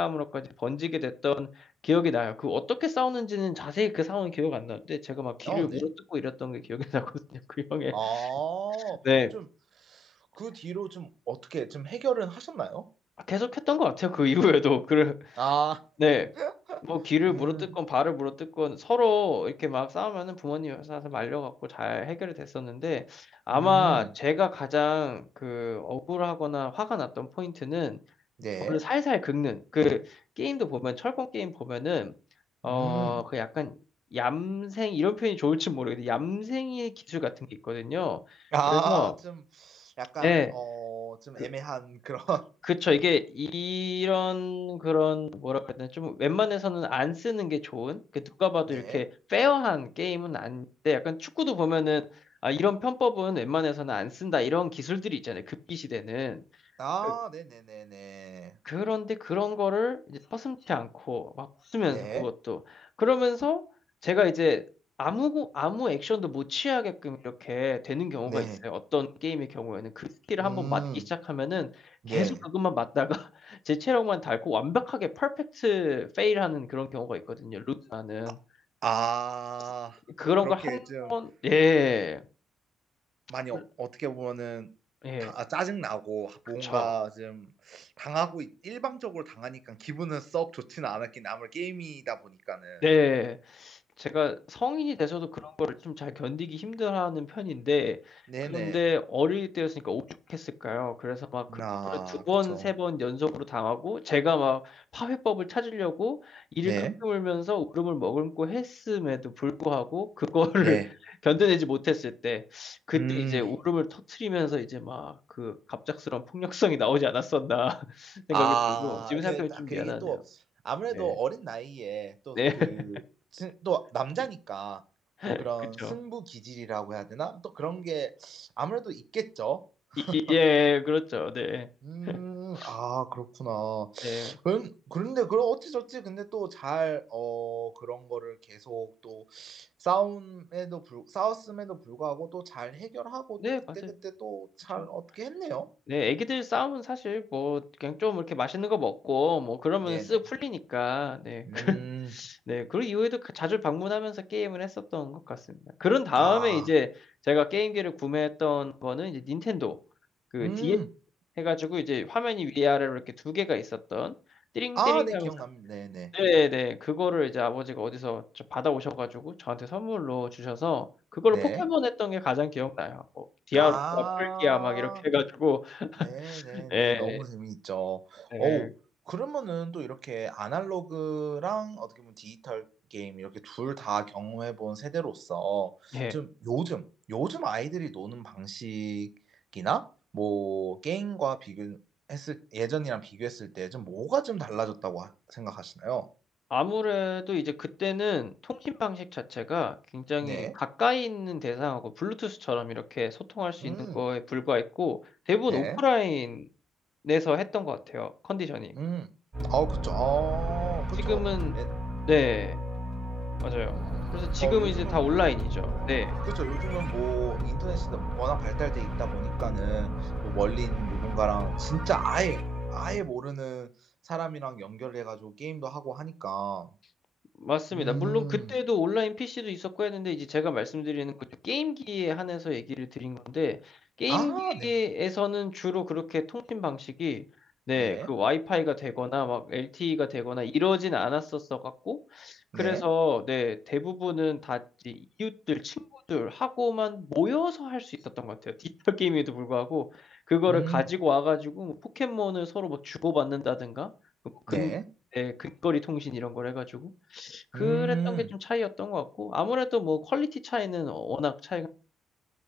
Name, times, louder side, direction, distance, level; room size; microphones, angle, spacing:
voice 1, 0.0-1.5 1.8-7.4 7.7-8.3 9.0-9.3 13.3-15.4 16.0-16.3 16.9-28.0 28.7-32.1 32.6-33.7 34.1-37.3 37.6-38.2 38.7-39.1 40.2-40.5 41.4-41.5 42.7-52.0 52.4-56.4 57.0-57.1 58.6-61.5 61.7-63.6 64.0-64.6 65.0-71.7 72.1-78.4 80.2-82.2 83.5-83.6 85.0-85.3 86.6-86.9 92.8-100.0 100.3-101.6 101.9-110.8 111.2-118.5 118.8-120.1 120.9-121.1 122.3-122.7 125.2-125.4 125.8-125.9 130.0-131.7 132.1-132.2 132.6-132.7 134.0-134.3 143.4-144.0 144.8-144.9 145.9-151.8 152.1-155.4 155.8-156.9 157.3-159.8 160.3-160.8 161.4-164.1 164.5-165.3 166.1-170.8 171.1-177.2 178.3-178.7 185.9-186.1 196.5-205.0 205.3-206.5 207.0-208.7 211.0-211.6 212.1-212.6 213.4-213.8 214.1-216.1 227.4-231.1 231.4-233.6 234.0-237.2 237.7-249.8 250.3-253.9 254.5-254.8 255.1-261.7, left 5 dB, 50° left, 0.8 m, -29 dB
voice 2, 5.4-5.8 7.9-9.0 9.3-9.4 9.9-10.1 10.4-12.8 15.4-15.8 16.4-16.8 17.3-17.6 23.5-24.1 28.4-28.8 32.6-33.2 38.5-42.4 48.7-49.0 56.8-58.6 61.9-62.3 68.3-68.6 70.4-71.0 72.0-72.4 78.8-80.0 80.4-81.1 83.3-84.7 85.2-92.8 98.3-98.8 101.5-102.2 102.5-102.7 106.6-106.9 110.6-110.9 112.9-113.4 118.3-120.2 120.6-123.0 123.3-124.8 125.2-129.6 129.9-130.2 131.8-145.7 149.8-150.2 151.5-152.1 156.2-156.7 160.4-160.9 164.8-166.1 171.3-171.6 173.5-175.0 176.0-178.7 179.1-182.7 182.9-189.1 189.5-189.8 190.1-191.8 192.1-196.1 200.2-200.5 203.6-204.0 205.5-205.8 208.7-209.1 209.4-211.2 211.5-211.7 214.4-215.0 216.2-222.4 222.7-223.7 224.0-226.7 227.7-228.5 234.1-234.7 237.8-238.1 242.5-242.8 250.5-250.8 254.5-254.8 257.5-258.3, right 7 dB, 55° right, 0.8 m, -33 dB
sound 1, 209.3-223.0, equal, 15° right, 5.0 m, -32 dB
11.0 x 4.5 x 6.4 m
cardioid pair, 90°, 0 cm